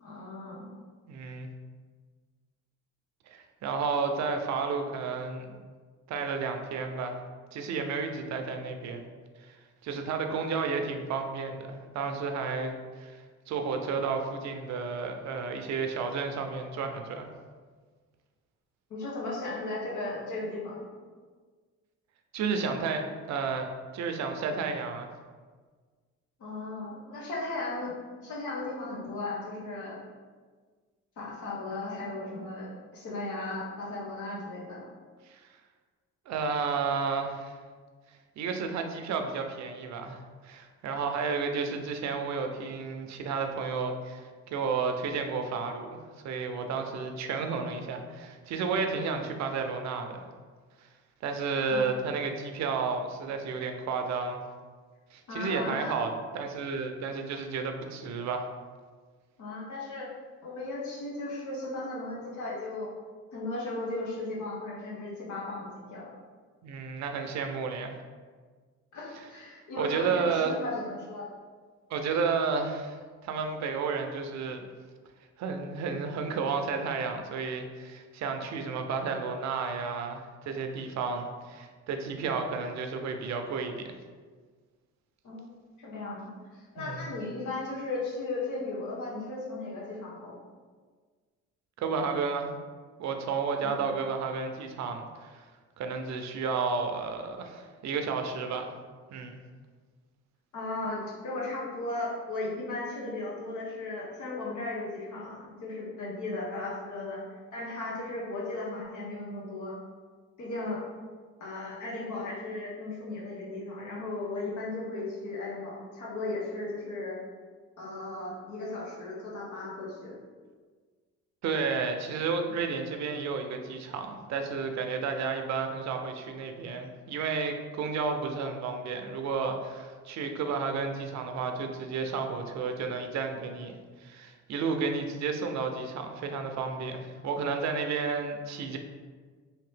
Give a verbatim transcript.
啊，嗯，然后在法鲁可能待了两天吧，其实也没有一直待在那边，就是它的公交也挺方便的，当时还坐火车到附近的呃一些小镇上面转了转。你是怎么选出来这个这个地方的？就是想太呃就是想晒太阳啊。哦，那晒太阳的晒太阳的地方很多啊，就是法法国还有什么西班牙、巴塞罗那之类的。呃，一个是它机票比较便宜吧，然后还有一个就是之前我有听其他的朋友给我推荐过法鲁，所以我当时权衡了一下，其实我也挺想去巴塞罗那的，但是嗯，它那个机票实在是有点夸张，其实也啊，那还好，但是但是就是觉得不值吧。啊，但是我们营区就是去巴塞罗那机票也就很多时候就十几磅或者甚至七八磅的机票。嗯，那很羡慕了呀。我觉有有运气得吧，只能说。我觉得他们北欧人就是很很很渴望晒太阳，所以像去什么巴塞罗那呀这些地方的机票可能就是会比较贵一点。嗯，这个样子。那那嗯，你一般就是去出去旅游的话，你是从哪个机场走呢？哥本哈根啊，我从我家到哥本哈根机场可能只需要呃一个小时吧。嗯，啊，跟我差不多。我一般去的比较多的是，虽然我们这儿也有机场，就是本地的格拉斯哥的，但是它就是国际的航线没有那么多。毕竟，呃，爱丁堡还是更出名的一个地方。然后我一般就会去爱丁堡，差不多也是就是呃一个小时坐大巴过去。对，其实瑞典这边也有一个机场，但是感觉大家一般很少会去那边，因为公交不是很方便。如果去哥本哈根机场的话，就直接上火车就能一站给你一路给你直接送到机场，非常的方便。我可能在那边起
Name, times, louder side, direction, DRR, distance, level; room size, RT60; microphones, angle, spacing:
voice 1, 0.0-0.7 18.9-20.9 26.4-27.9 28.2-30.0 31.2-34.9 51.7-51.9 55.3-55.9 59.4-60.1 60.4-62.9 63.3-66.1 68.9-71.3 85.2-85.4 85.8-90.3 93.6-93.9 100.5-107.2 107.5-109.8 110.4-110.8 111.4-117.2 117.8-120.2, left 2 dB, 75° left, -4 dB, 1.0 m, -36 dB
voice 2, 1.1-1.5 3.3-5.5 6.1-7.2 7.5-9.1 9.5-9.6 9.8-17.3 22.3-23.7 23.9-25.1 35.3-35.4 36.3-37.6 38.4-50.2 51.2-54.4 55.1-58.5 66.6-68.0 69.8-70.5 71.9-74.6 75.4-84.0 86.8-87.1 91.8-92.5 93.0-95.4 95.8-98.7 99.1-99.4 121.4-138.8, right 5 dB, 65° right, 5 dB, 0.5 m, -32 dB
3.0 x 2.9 x 3.2 m, 1.5 s
cardioid pair, 90°, 30 cm